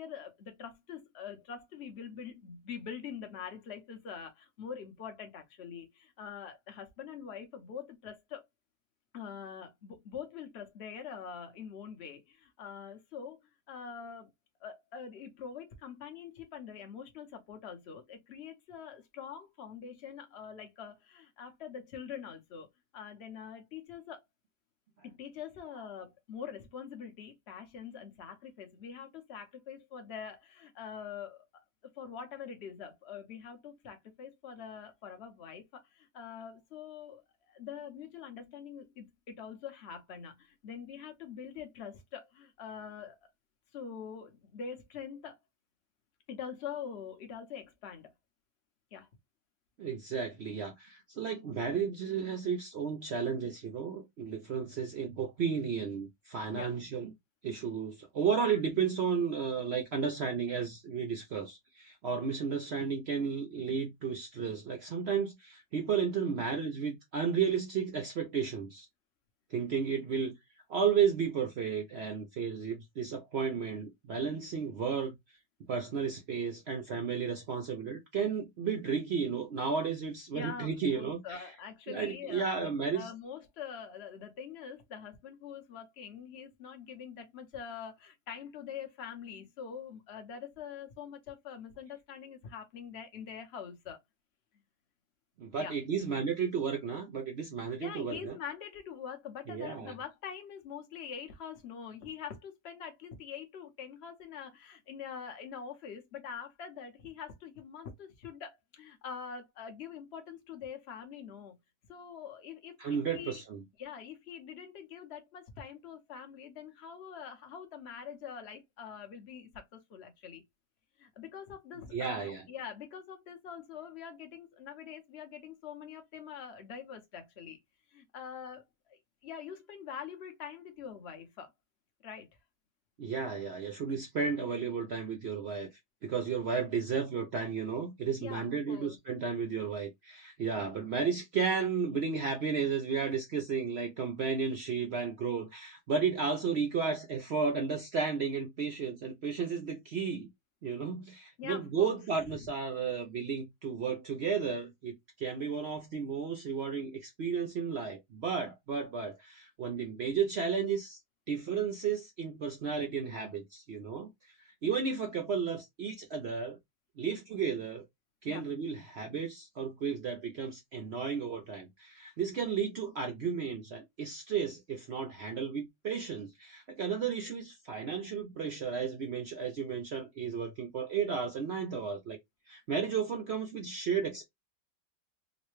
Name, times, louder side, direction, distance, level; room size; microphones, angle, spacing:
voice 1, 0.0-8.5 9.1-13.4 13.7-14.3 14.6-22.7 22.9-24.2 25.0-31.6 31.9-43.2 43.7-45.4 46.3-48.1 48.9-49.1 56.5-56.8 80.3-94.0 95.6-95.8 97.8-111.6 111.9-113.4 113.8-120.4 121.0-127.6 127.9-131.5 132.0-132.3 138.2-139.0 151.4-152.0 152.2-152.5 164.6-164.8 168.3-168.5, left 7 dB, 50° left, 0.9 m, -44 dB
voice 2, 49.8-57.1 57.4-68.9 69.5-70.3 70.7-75.2 75.7-81.5 81.9-83.1 95.4-98.3 99.5-99.9 112.8-113.6 121.9-122.4 133.0-135.7 136.0-150.3 150.6-161.0 161.3-166.6 167.0-167.9 168.2-182.2 182.5-184.2, right 6 dB, 80° right, 0.5 m, -33 dB
4.0 x 2.2 x 3.1 m
omnidirectional pair, 1.8 m